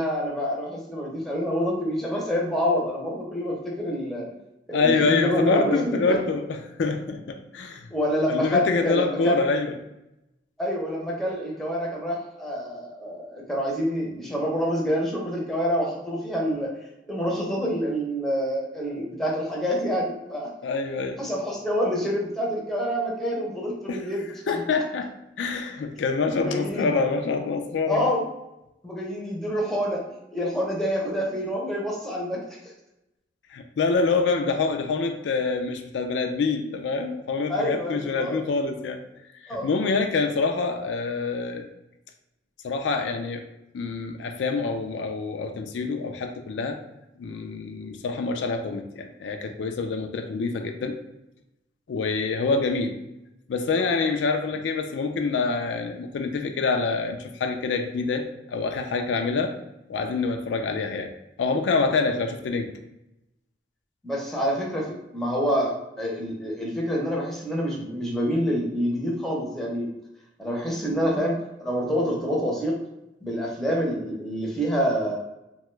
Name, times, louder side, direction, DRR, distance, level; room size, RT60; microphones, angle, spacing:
voice 1, 0.0-4.3 4.7-6.2 7.9-9.4 10.6-16.7 17.1-20.5 21.2-24.6 26.4-26.9 27.8-28.2 28.8-30.0 30.3-32.4 37.5-38.4 39.5-39.7 64.0-69.9 70.4-72.8 73.2-75.2, equal, ahead, -3 dB, 0.6 m, -27 dB
voice 2, 4.7-7.9 8.3-9.8 20.6-21.2 23.9-24.0 24.5-25.1 25.4-28.1 33.5-39.0 39.4-41.7 42.6-43.4 43.7-46.8 47.2-51.0 51.9-52.9 53.5-59.6 59.9-61.1 61.4-62.7, left 4 dB, 80° left, 5 dB, 0.4 m, -26 dB
2.8 x 2.2 x 3.1 m, 0.90 s
head